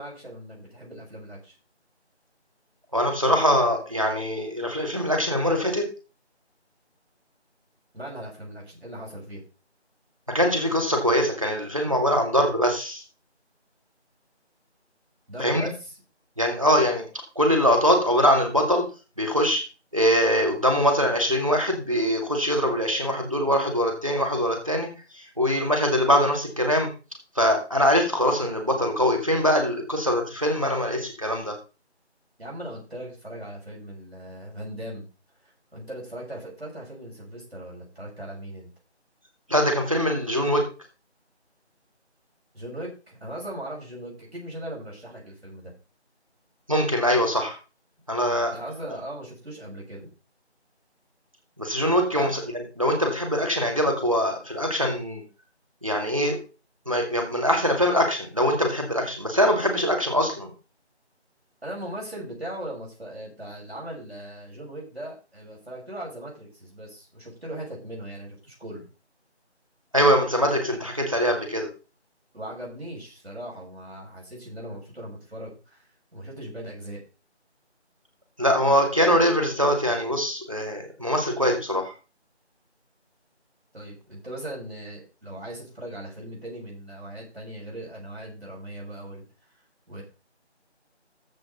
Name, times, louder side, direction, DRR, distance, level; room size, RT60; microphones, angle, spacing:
voice 1, 0.0-1.6 7.9-9.4 15.3-16.0 32.4-35.1 35.4-38.7 42.5-45.7 48.5-50.1 52.1-52.3 61.6-68.9 72.3-77.0 83.7-89.2 89.9-90.0, right 1 dB, 65° right, -4 dB, 6.4 m, -39 dB
voice 2, 2.9-5.9 10.3-13.0 15.4-15.7 16.4-17.0 17.4-18.8 19.2-19.6 19.9-24.9 25.4-26.9 27.4-31.6 39.5-40.6 46.7-47.6 48.1-48.5 51.6-52.4 52.8-55.2 55.8-56.4 56.9-60.5 69.9-71.7 78.4-81.9, equal, 30° right, 3 dB, 2.3 m, -23 dB
14.0 x 6.9 x 4.0 m, 0.32 s
figure-of-eight pair, 180°, 34 cm